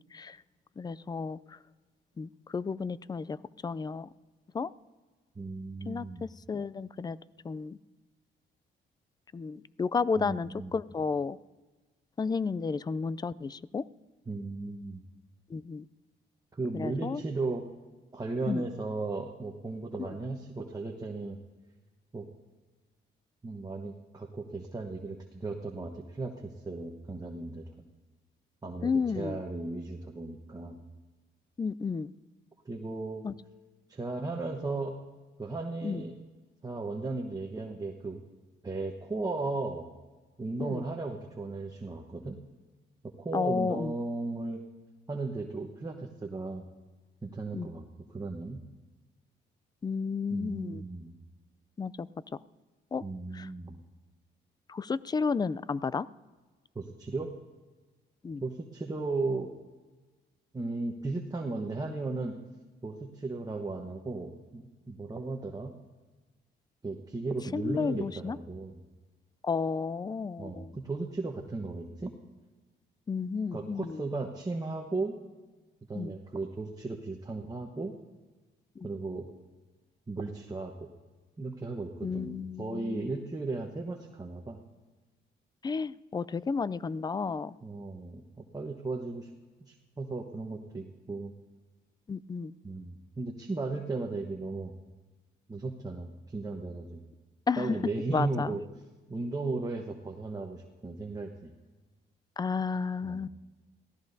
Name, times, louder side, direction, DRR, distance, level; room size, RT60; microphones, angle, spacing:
voice 1, 0.8-1.6 2.2-3.4 3.6-4.1 4.5-4.7 5.9-7.2 7.4-7.8 9.3-11.4 12.2-13.8 15.5-15.9 16.7-17.2 18.5-18.6 20.0-20.1 28.8-29.4 31.6-32.1 33.2-33.3 35.8-36.0 40.6-40.8 43.3-43.9 47.5-47.7 49.8-50.8 51.8-52.1 52.9-53.0 53.3-53.5 54.7-56.1 58.2-58.4 67.5-68.4 69.4-70.7 73.1-74.0 76.0-76.1 78.8-78.9 82.0-83.1 85.6-87.5 92.1-92.5 97.5-97.8 98.1-98.6 102.4-103.3, left 5 dB, 20° left, 19 dB, 0.3 m, -32 dB
voice 2, 5.3-6.2 10.2-10.7 14.3-15.0 16.5-17.6 18.1-21.4 22.1-22.2 23.4-26.3 26.6-27.6 28.6-30.8 32.6-33.3 33.9-35.0 35.4-36.1 36.6-38.2 38.6-39.8 40.4-42.4 43.0-44.6 45.1-46.6 47.2-47.8 48.1-48.6 50.3-51.1 53.0-53.8 56.7-57.3 58.4-59.5 60.5-62.3 62.8-65.8 66.8-68.8 70.4-72.1 73.5-75.2 75.9-77.9 78.8-79.3 80.1-80.7 81.4-84.6 87.6-89.3 89.6-91.3 92.6-94.7 95.5-97.0 97.6-98.6 99.1-101.5 103.0-103.3, right 3 dB, 20° right, 1 dB, 1.1 m, -36 dB
22.5 x 16.0 x 2.7 m, 1.3 s
cardioid pair, 90°, 20 cm